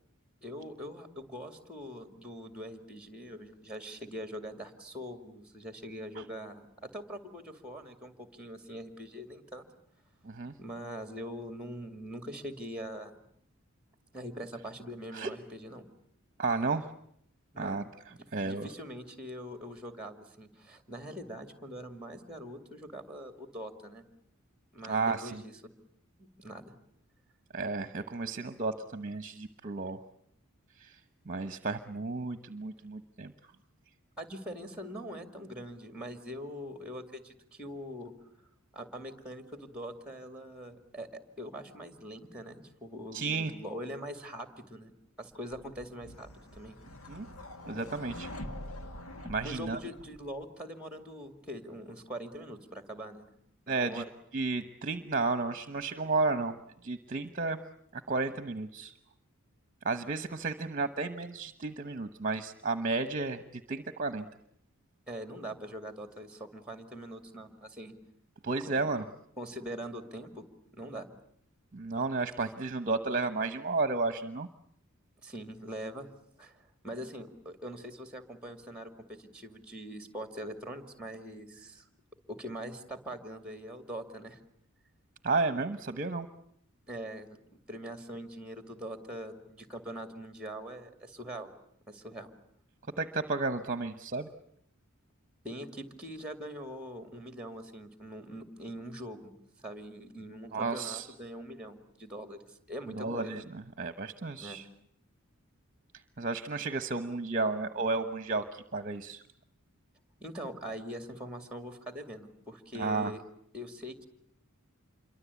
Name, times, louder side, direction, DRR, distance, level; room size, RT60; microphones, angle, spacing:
voice 1, 0.4-9.6 10.6-13.1 14.1-15.9 17.5-24.0 24.7-25.6 26.2-26.7 34.2-38.1 38.7-44.9 45.2-46.8 49.4-53.3 53.7-54.1 65.1-67.9 68.6-68.9 69.4-70.4 70.7-71.1 75.2-76.1 76.4-81.8 82.3-84.4 86.9-87.4 87.7-91.5 91.9-92.3 95.4-103.3 104.4-104.6 110.2-113.2 113.5-114.1, equal, 5° right, 8 dB, 2.3 m, -43 dB
voice 2, 16.4-16.9 17.6-17.8 18.3-18.7 24.8-25.4 27.5-30.0 30.8-31.0 31.3-33.3 43.1-43.5 47.1-47.3 47.7-48.3 49.3-49.8 53.7-54.0 54.3-56.5 56.8-57.6 57.9-58.9 59.8-64.2 68.4-69.0 71.7-74.5 85.2-86.3 93.0-94.3 100.5-101.1 103.0-103.4 103.8-104.6 105.9-109.2 112.8-113.1, right 3 dB, 40° right, 10 dB, 1.0 m, -32 dB
sound 1, 45.6-50.4, left 1 dB, 85° left, 1.9 m, -45 dB
27.0 x 23.5 x 8.3 m, 0.69 s
head